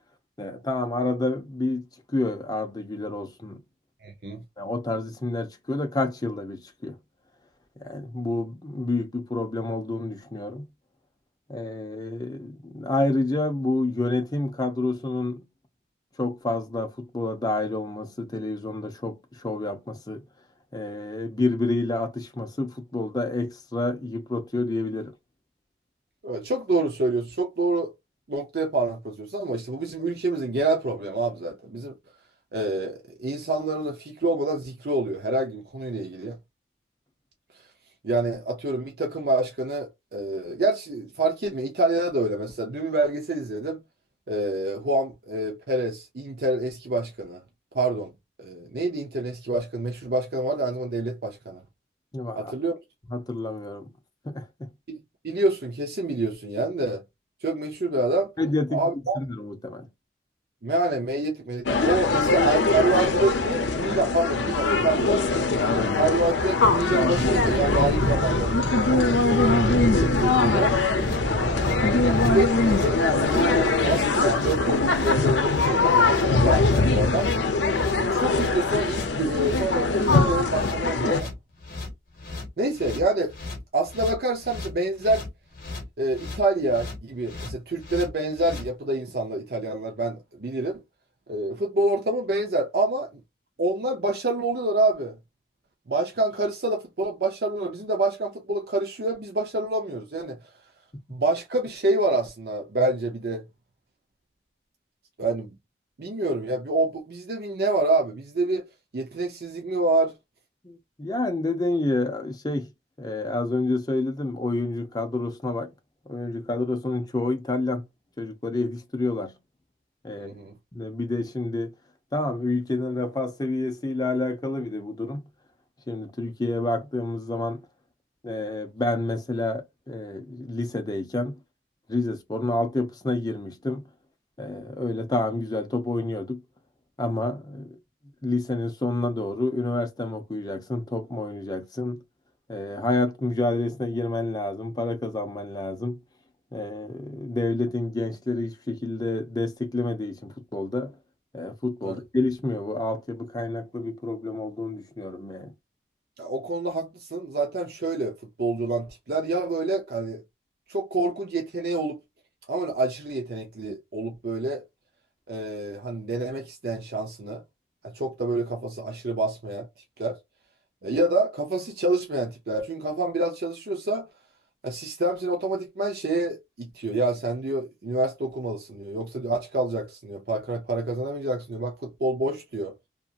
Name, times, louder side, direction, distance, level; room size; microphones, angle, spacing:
voice 1, 0.4-3.6 4.6-7.0 7.8-10.7 11.5-15.5 16.2-20.2 20.7-25.1 52.1-52.5 53.1-53.9 54.2-54.7 58.4-59.9 65.7-65.9 100.9-101.0 110.6-112.7 113.0-115.7 116.1-117.9 118.2-119.3 120.0-120.3 120.7-121.7 122.1-125.2 125.9-127.6 128.2-131.4 131.9-133.8 134.4-136.4 137.0-137.8 138.2-142.0 142.5-146.0 146.5-151.0 151.3-155.5, left 2 dB, 20° left, 0.5 m, -29 dB
voice 2, 4.0-4.4 26.2-27.9 28.3-31.9 32.5-36.4 38.0-43.8 44.3-47.4 47.7-48.1 48.4-51.6 52.4-52.7 54.9-55.0 55.2-57.0 57.4-58.3 58.7-59.2 60.6-65.2 65.7-70.8 72.3-77.3 77.9-81.3 82.6-83.3 83.7-85.3 86.0-90.8 91.3-93.2 93.6-95.2 95.9-100.4 101.1-103.4 105.2-105.5 106.0-108.6 108.9-110.1 120.2-120.5 151.8-152.0 156.2-160.2 160.7-162.0 162.5-164.6 165.3-167.4 167.8-169.7 170.0-170.2 170.8-174.1 174.6-182.7, right 2 dB, 60° right, 0.6 m, -27 dB
sound 1, 61.7-81.2, left 3 dB, 85° left, 0.6 m, -22 dB
sound 2, 67.1-73.7, right 1 dB, 30° right, 0.8 m, -29 dB
sound 3, 70.9-88.7, left 2 dB, 50° left, 0.9 m, -37 dB
2.7 x 2.5 x 2.4 m
head